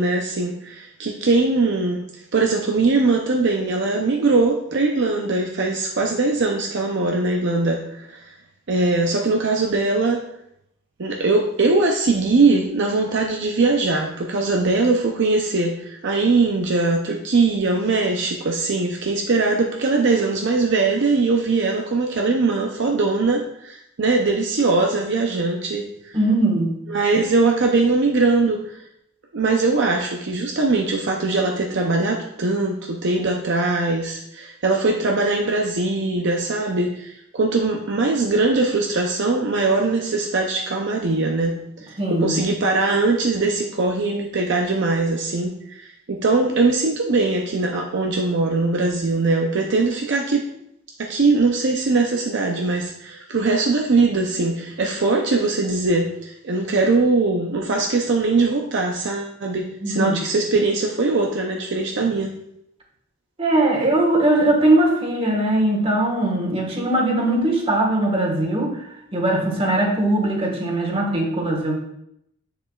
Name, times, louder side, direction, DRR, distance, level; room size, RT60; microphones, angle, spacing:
voice 1, 0.0-2.1 2.3-8.3 8.7-10.2 11.0-26.2 26.9-28.8 29.3-50.4 51.0-62.3, right 3 dB, 60° right, 1 dB, 0.6 m, -21 dB
voice 2, 26.1-26.7 42.0-42.3 59.8-60.2 63.4-68.8 69.1-71.8, right 1 dB, 30° right, -1 dB, 1.5 m, -20 dB
7.8 x 6.9 x 2.4 m, 0.76 s
head